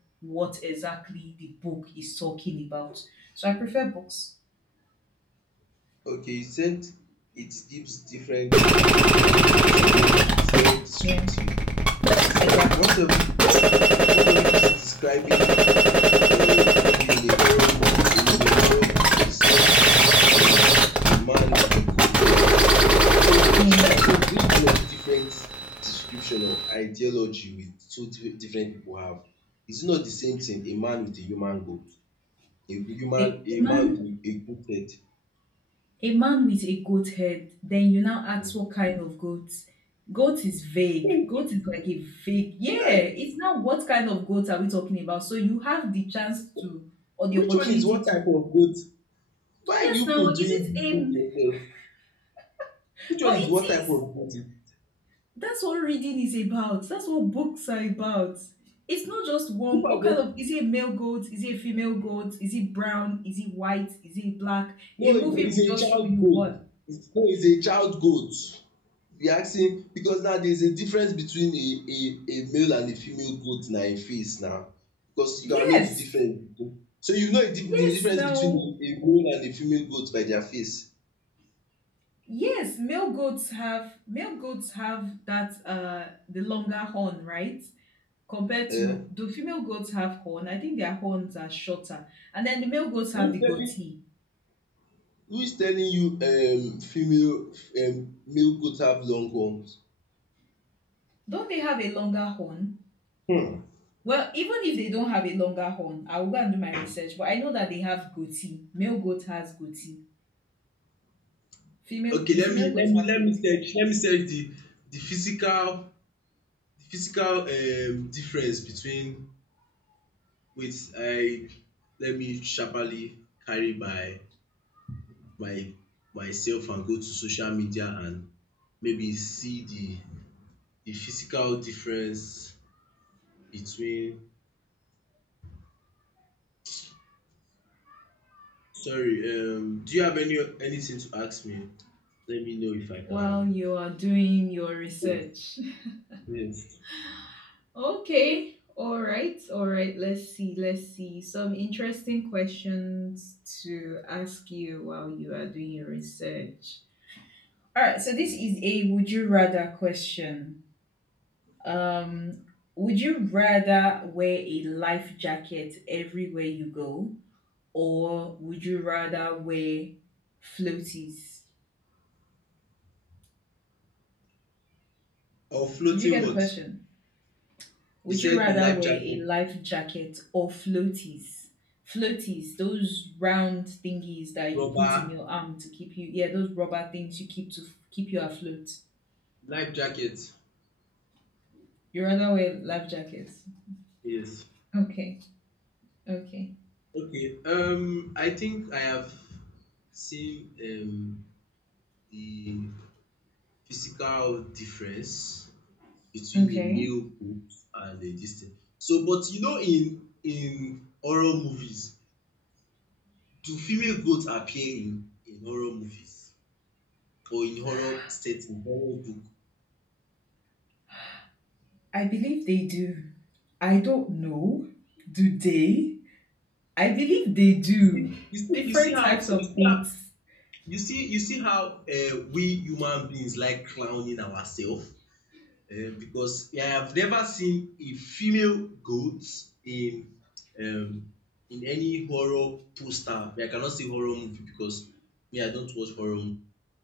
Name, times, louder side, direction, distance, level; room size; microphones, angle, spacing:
voice 1, 0.2-4.3 11.0-11.3 12.4-13.0 23.6-23.9 33.6-34.0 36.0-39.6 40.1-41.0 41.3-46.8 47.2-48.0 49.8-51.2 52.6-52.7 53.0-53.8 55.4-58.3 58.9-66.5 75.4-75.9 77.7-78.6 82.3-87.6 88.3-93.6 101.3-102.7 104.0-110.0 111.9-113.0 124.9-125.0 137.9-138.0 143.1-146.2 146.8-148.5 148.8-156.8 157.1-157.4 157.7-160.5 161.6-162.4 162.8-167.1 167.7-169.9 170.4-171.1 175.9-176.8 178.0-181.2 181.9-188.8 191.9-193.3 193.7-193.8 194.7-195.2 196.1-196.5 206.3-206.9 217.7-218.1 220.9-221.2 221.9-223.1 223.6-224.7 225.1-225.9 226.8-228.1 228.5-229.8, left 1 dB, 10° left, 1.3 m, -27 dB
voice 2, 6.1-6.9 7.4-8.6 9.0-11.5 12.3-13.2 14.1-15.7 16.3-19.7 20.3-20.7 21.0-22.6 23.2-25.4 25.8-29.2 29.7-31.8 32.7-34.9 38.4-38.5 41.0-41.3 42.7-43.0 47.3-48.8 49.7-51.6 53.1-54.4 59.7-60.2 65.0-66.5 66.9-68.6 69.2-74.7 75.2-75.9 76.1-76.7 77.0-80.8 88.7-89.0 93.1-93.7 95.3-99.7 103.3-103.6 106.7-106.9 112.1-115.9 116.9-119.2 120.6-121.5 122.0-123.1 123.5-124.2 125.4-125.7 126.1-128.2 128.8-130.2 130.9-132.5 133.5-134.2 136.6-136.9 138.7-141.6 142.3-143.4 145.0-145.2 146.3-146.6 175.5-176.4 178.1-179.2 184.5-185.1 189.4-190.3 194.0-194.4 196.9-199.2 200.0-201.2 202.1-202.9 203.7-205.5 206.1-207.3 207.7-208.5 208.8-210.8 211.0-211.9 213.4-215.0 215.3-216.0 217.3-219.2 227.9-229.8 230.7-234.9 235.7-240.0 240.5-241.0 241.5-244.8 245.3-246.3, left 3 dB, 55° left, 1.2 m, -27 dB
Random Uncut Stuff, 8.5-10.7 11.0-14.8 15.2-26.7, right 1 dB, 5° right, 0.7 m, -18 dB
4.4 x 4.2 x 5.6 m
head